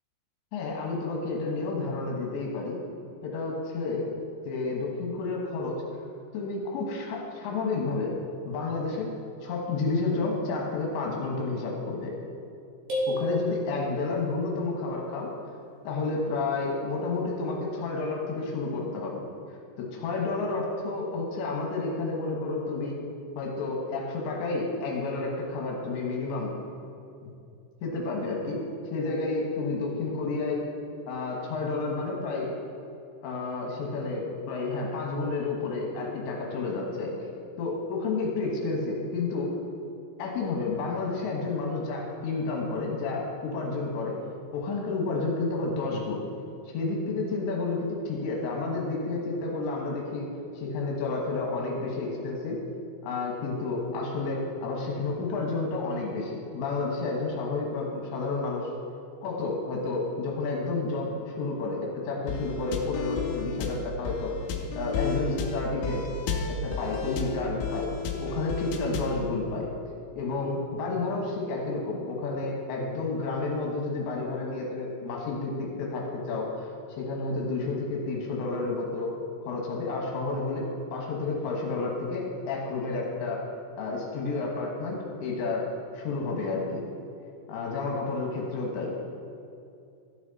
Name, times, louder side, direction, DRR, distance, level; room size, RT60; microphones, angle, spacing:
voice 1, 0.5-2.8 3.2-4.1 4.5-5.8 6.3-8.1 8.5-9.1 9.4-12.1 13.1-15.3 15.8-19.2 19.8-22.9 23.4-26.5 27.8-28.6 28.9-30.6 31.1-32.5 33.2-37.1 37.6-39.5 40.2-44.2 44.5-46.2 46.7-50.2 50.5-52.6 53.0-58.7 59.2-64.3 64.8-66.0 66.6-67.9 68.2-69.7 70.2-79.1 79.4-80.7 80.9-83.4 83.8-85.6 85.9-86.8 87.5-88.9, left 3 dB, 70° left, -2 dB, 3.1 m, -30 dB
sound 1, 12.9-14.4, equal, 50° right, 2.7 m, -31 dB
sound 2, 62.3-69.2, left 4 dB, 85° left, 2.5 m, -33 dB
14.5 x 6.1 x 4.0 m, 2.5 s
omnidirectional pair, 6.0 m